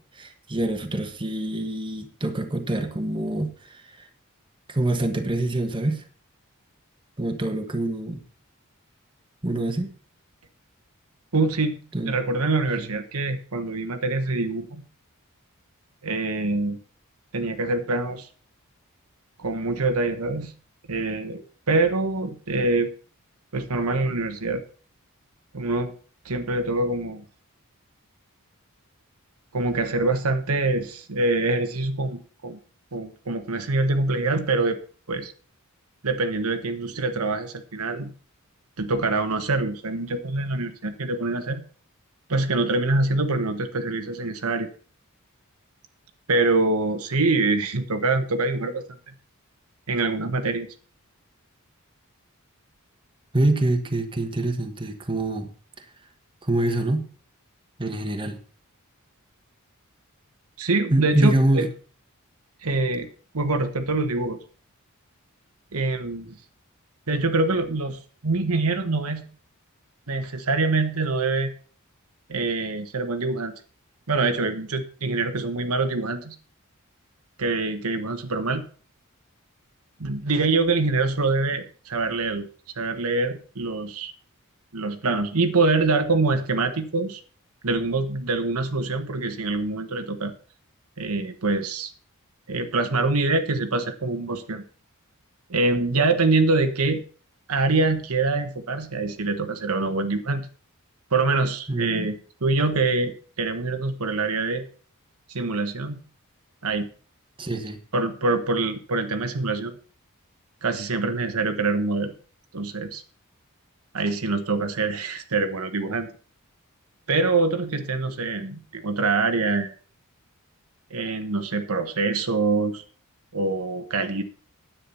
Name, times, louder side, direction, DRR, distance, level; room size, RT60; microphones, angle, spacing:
voice 1, 0.0-4.1 4.7-6.0 7.2-8.2 9.4-9.9 11.9-12.1 53.3-55.5 55.8-55.9 56.4-57.1 57.8-58.4 60.9-61.7 101.7-102.1 107.4-107.8, right 1 dB, 20° right, 6 dB, 1.4 m, -25 dB
voice 2, 11.3-14.8 16.0-16.8 17.3-18.3 19.4-20.5 20.9-22.9 23.5-24.6 25.5-25.9 26.2-27.2 29.5-32.6 32.9-34.8 35.1-35.3 36.0-38.1 38.8-41.6 42.3-44.7 46.3-48.8 49.9-50.7 60.6-61.7 62.6-63.1 63.3-64.4 65.7-66.4 67.1-69.3 70.1-71.5 72.3-73.5 74.1-76.3 77.4-78.6 80.0-82.5 82.7-84.1 84.7-87.2 87.6-90.3 91.0-91.9 92.5-94.6 95.5-97.0 97.5-100.5 101.1-103.1 103.4-104.7 105.3-106.0 106.6-106.9 107.9-109.8 110.6-112.1 112.5-113.0 113.9-116.1 117.1-119.7 120.9-122.8 123.3-124.2, right 3 dB, 80° right, 8 dB, 1.3 m, -25 dB
10.0 x 8.7 x 5.6 m, 0.41 s
head